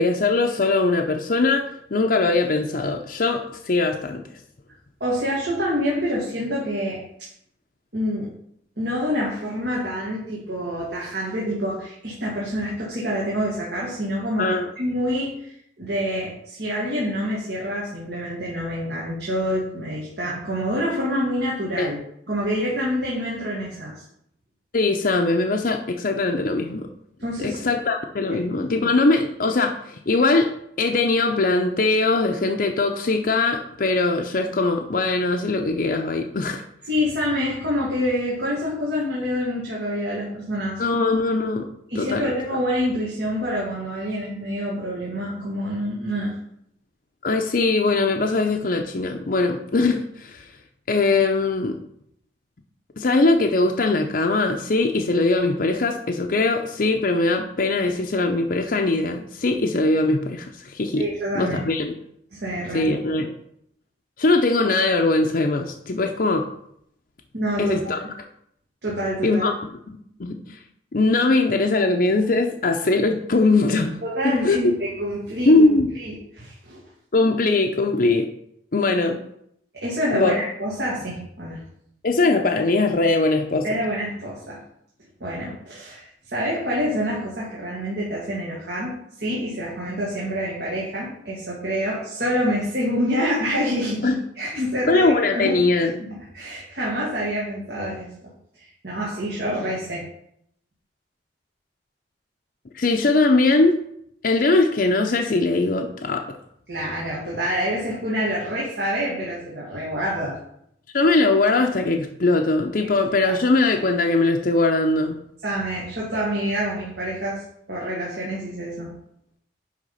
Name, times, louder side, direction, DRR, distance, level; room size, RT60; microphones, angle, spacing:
voice 1, 0.0-4.2 14.4-14.7 21.8-21.9 24.7-26.9 27.4-30.5 30.8-36.6 40.8-41.7 41.9-42.3 47.2-50.5 50.9-51.7 53.0-61.0 61.3-61.9 62.7-63.3 64.2-66.5 67.6-68.0 69.2-69.5 69.9-70.6 70.9-74.0 74.4-74.6 75.5-75.9 77.1-78.3 78.7-79.2 80.1-80.4 82.0-83.6 94.0-94.2 94.9-96.0 102.7-103.8 104.2-106.4 110.9-115.2, left 3 dB, 55° left, 3 dB, 0.6 m, -21 dB
voice 2, 5.0-7.0 7.9-8.3 8.8-15.5 15.8-22.0 22.3-24.0 27.2-27.6 36.9-40.8 41.9-46.3 61.0-61.6 62.3-62.9 67.3-68.0 68.8-69.5 74.0-75.7 75.9-76.8 79.8-81.6 83.6-84.6 85.2-86.1 86.3-88.9 89.2-95.6 96.0-98.3 98.6-100.1 106.7-110.4 115.4-117.4 117.7-118.9, equal, 65° right, -6 dB, 2.1 m, -27 dB
10.0 x 3.6 x 5.5 m, 0.72 s
head